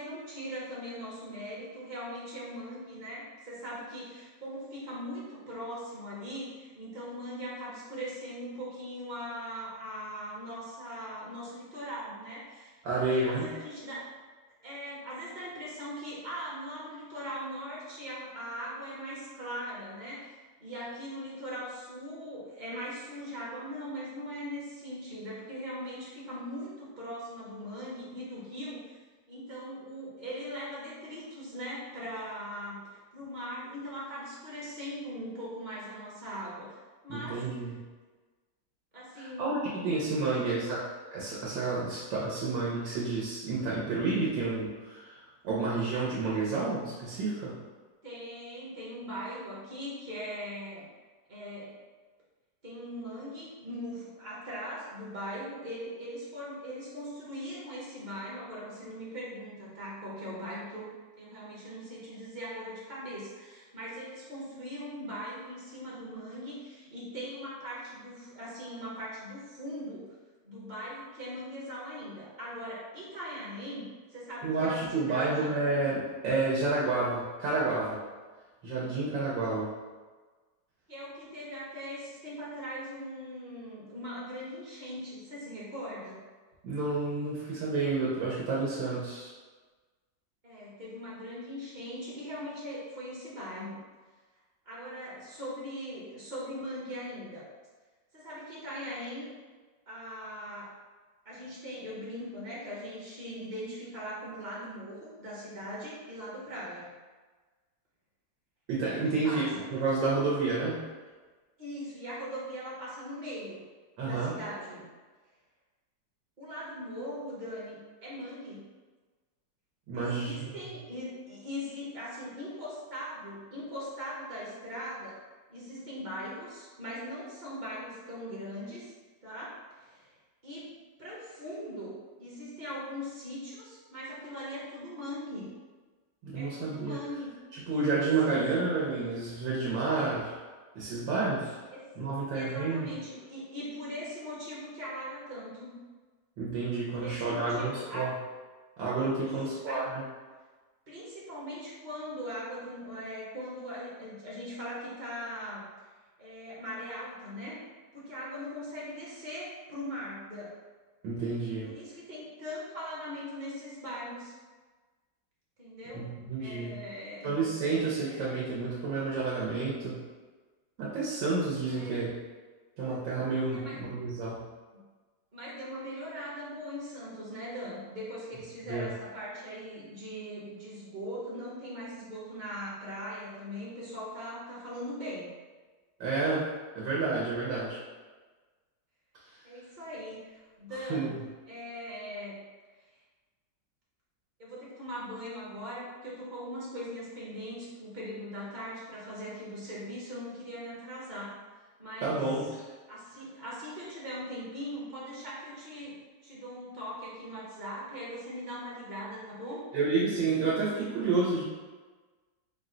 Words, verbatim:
não tira também o nosso mérito, realmente é o mangue, né? Você sabe que como fica muito próximo ali, então o mangue acaba escurecendo um pouquinho a, a nossa nosso litoral, né? E Areia, às né? vezes a gente dá, é, às vezes dá a impressão que ah, lá no litoral norte a, a água é mais clara, né? E aqui no litoral sul é mais suja a água. Não, mas não é nesse sentido, é porque realmente fica muito próxima do mangue e do rio, então o, ele leva detritos, né, para o mar, então acaba escurecendo um pouco mais a nossa água. Mas, Entendi. assim, Onde que tem esse mangue, essa, essa, essa, esse esse mangue que você diz? Em, Ta- em Peruíbe tem um, alguma região de manguezal específica? tem, tem um bairro aqui que é. é tem um mangue no, atrás do bairro. Ele, eles, for, eles construíram esse bairro. Agora você não me pergunta, tá? Qual que é o bairro que eu, eu realmente não sei te dizer agora de cabeça. Mas eles construíram um bairro em cima do mangue e tem uma parte do, assim, uma parte do fundo do bairro que é manguezal ainda. Agora, Itanhaém, você sabe Eu que é a acho que o bairro cidade. é, é Jaraguava, Caraguava, Jardim Caraguava. Que é o que teve até esses tempos atrás um, uma grande enchente. Você se recorda? Não, não fiquei sabendo, eu acho que estava em Santos. É, teve uma grande enchente e realmente é- foi esse bairro. Agora, sobre, sobre Mangue ainda. Você sabe que Itanhaém, a, a gente tem, eu brinco, né, que a gente identifica lá como lado morro da cidade e lado praia. Enta- Tudo Entendi, passa. por causa da rodovia, né? Isso, e a rodovia ela passa no meio da Aham. cidade. O lado morro, Dani, é mangue. Imagina. Existem, e- e- exi- assim, encostado, encostado da estrada, existem bairros, mas não são bairros tão grandes, tá? E para o fundo, existem alguns sítios, mas aquilo ali é tudo mangue, Eu é não tudo sabia. mangue. Tipo, Jardim Se você, Magalhães, Verde Mar, esses bairros? ex- Nova Itanhaém. exatamente, e, e por esse motivo que alaga tanto, Entendi, por quando esse chove a água não motivo, a- escoa. A água não tem pra onde isso, escoar, né? principalmente quando a água do, é, quando a, a gente fala que está maré alta, né? Porque a água não consegue descer para o mar. Da- Entendi, Por isso que tem tanto alagamento nesses bairros, entendeu? entendi. É, São Vicente, eu sei que também tem muito problema de alagamento. Até Santos dizem que é, é, que é uma terra é, meio mas, manguezal. mas deu uma melhorada boa em Santos, né, Dani? Depois que eles fizeram É. essa parte aí de, de esgoto, não tem mais esgoto na praia também, o pessoal tá, tá falando bem. É, é verdade, é verdade. É isso aí. Dani, é, eu vou ter que tomar banho agora, porque eu tô com algumas coisinhas pendentes para o período da tarde para fazer aqui do serviço, eu não queria me atrasar. Tá bom. Mas assim, assim que eu tiver um tempinho, pode deixar que eu te, te dou um toque aqui no WhatsApp, aí você me dá uma ligada, tá bom? Eu ligo sim. Eu até fiquei curioso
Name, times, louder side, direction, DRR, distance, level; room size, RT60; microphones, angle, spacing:
voice 1, 0.0-12.7 13.1-14.1 14.6-20.3 20.6-29.0 29.3-36.7 37.0-37.7 38.9-39.5 40.2-40.9 48.0-50.8 51.3-51.8 52.6-70.1 70.4-75.5 80.9-86.2 90.4-93.8 94.6-97.5 98.1-99.3 99.9-100.7 101.2-106.9 109.0-109.5 111.6-113.6 114.0-114.9 116.4-118.6 119.9-125.2 125.5-128.9 129.2-130.1 130.4-135.5 136.3-137.3 138.2-138.5 141.7-142.0 142.3-145.8 146.9-148.2 149.2-149.9 150.9-155.6 156.2-157.6 157.9-160.5 161.6-164.3 165.6-166.1 166.4-167.3 168.1-168.3 171.7-172.0 173.5-174.2 174.7-174.8 175.3-185.3 189.4-191.1 191.5-192.4 194.4-201.4 201.8-202.2 202.9-206.0 206.2-209.7, equal, 35° right, -7 dB, 0.8 m, -40 dB
voice 2, 12.8-13.5 37.1-37.8 39.1-40.8 41.1-45.2 45.4-47.5 74.4-78.0 78.6-79.7 86.6-89.3 108.7-109.4 109.7-110.8 114.0-114.4 119.9-120.5 136.2-137.0 137.5-140.4 140.7-141.6 142.0-142.9 146.4-148.1 148.8-150.0 161.0-161.7 165.9-166.8 167.2-170.0 170.8-172.1 172.8-174.4 178.7-178.9 186.0-186.5 186.7-187.8 190.9-191.1 202.0-202.5 209.7-211.4, right 3 dB, 85° right, -6 dB, 1.5 m, -30 dB
4.3 x 2.2 x 3.7 m, 1.3 s
omnidirectional pair, 2.0 m